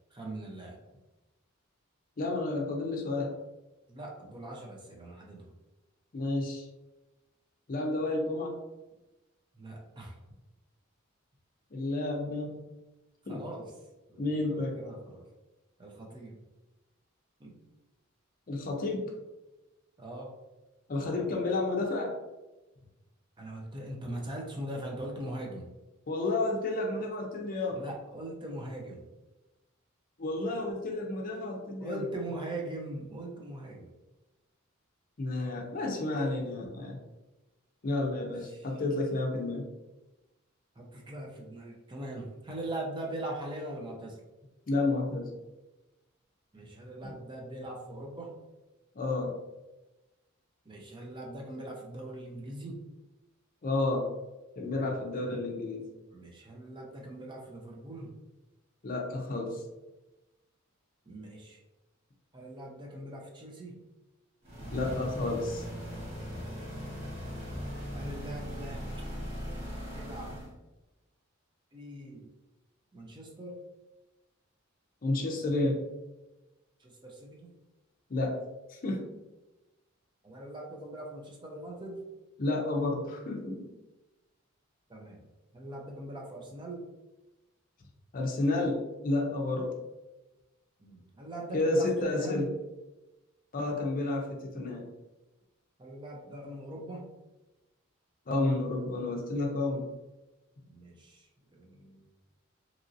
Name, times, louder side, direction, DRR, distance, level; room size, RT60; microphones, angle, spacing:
voice 1, 0.1-0.8 3.9-5.5 9.6-10.2 13.3-13.7 14.1-14.2 14.5-15.2 15.8-16.4 17.4-17.5 20.0-20.4 23.4-25.7 27.7-29.0 31.8-33.9 38.2-38.7 40.8-44.2 46.5-48.3 50.7-52.8 56.1-58.1 61.1-61.6 62.3-63.8 67.9-69.1 69.9-70.3 71.7-72.3 72.9-73.6 76.8-77.5 80.2-82.0 84.9-85.2 85.5-86.8 90.8-92.5 95.8-97.0 100.7-101.3 101.5-102.0, right 1 dB, 20° right, -1 dB, 0.5 m, -41 dB
voice 2, 2.2-3.3 6.1-6.7 7.7-8.5 11.7-12.7 13.3-13.4 14.2-14.8 18.5-19.1 20.9-22.2 26.1-27.8 30.2-32.0 35.2-37.0 37.8-39.7 44.7-45.3 47.0-47.1 49.0-49.4 53.6-54.1 54.6-55.8 58.8-59.6 64.7-65.7 75.0-75.8 78.1-78.4 78.7-79.1 82.4-83.7 88.1-89.7 91.5-92.5 93.5-94.9 98.3-99.9, left 2 dB, 45° left, 1 dB, 0.5 m, -31 dB
sound 1, 64.4-70.5, equal, 60° right, 1.2 m, -39 dB
2.9 x 2.6 x 2.5 m, 1.1 s
head